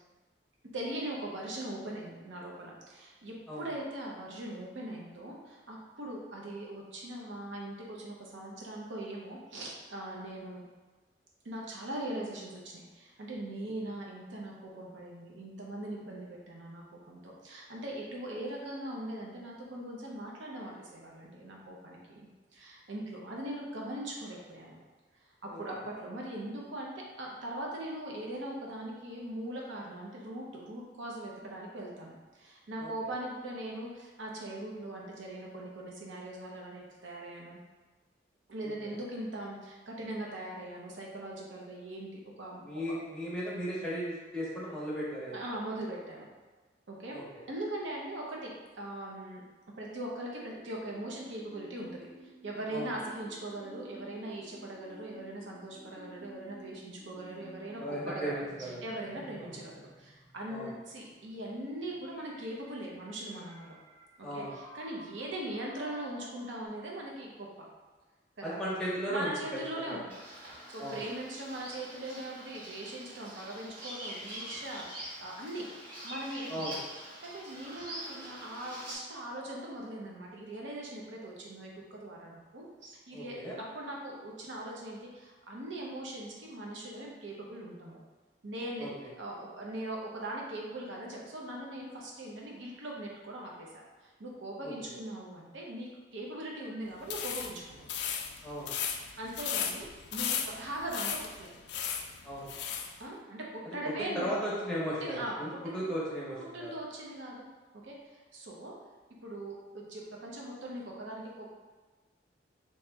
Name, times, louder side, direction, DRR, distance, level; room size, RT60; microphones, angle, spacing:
voice 1, 0.7-10.6 11.4-24.8 25.4-37.6 38.5-42.6 45.3-46.3 46.9-47.2 47.5-49.4 49.8-63.7 64.2-67.5 68.4-68.6 69.1-70.0 70.4-76.7 77.3-88.0 88.4-88.9 89.2-97.8 99.0-101.5 103.0-104.4 105.0-105.8 106.5-107.5 107.8-108.7 109.2-111.5, right 1 dB, 80° right, -2 dB, 0.7 m, -41 dB
voice 2, 38.6-39.0 42.6-45.3 47.1-47.4 52.7-52.9 57.8-58.8 59.4-59.5 60.5-60.7 64.2-64.5 68.4-69.3 69.8-70.0 70.8-71.0 76.5-76.8 83.1-83.6 88.8-89.1 94.6-94.7 98.4-98.7 102.2-102.5 103.6-106.7, equal, 5° left, -8 dB, 0.9 m, -36 dB
sound 1, 50.5-66.7, equal, 20° right, 1.1 m, -53 dB
Bird vocalization bird call bird song, 70.1-78.9, right 1 dB, 50° right, 1.3 m, -45 dB
Sand picking shovel, 97.0-102.9, left 8 dB, 60° left, 0.3 m, -36 dB
3.0 x 2.8 x 3.4 m, 1.3 s
head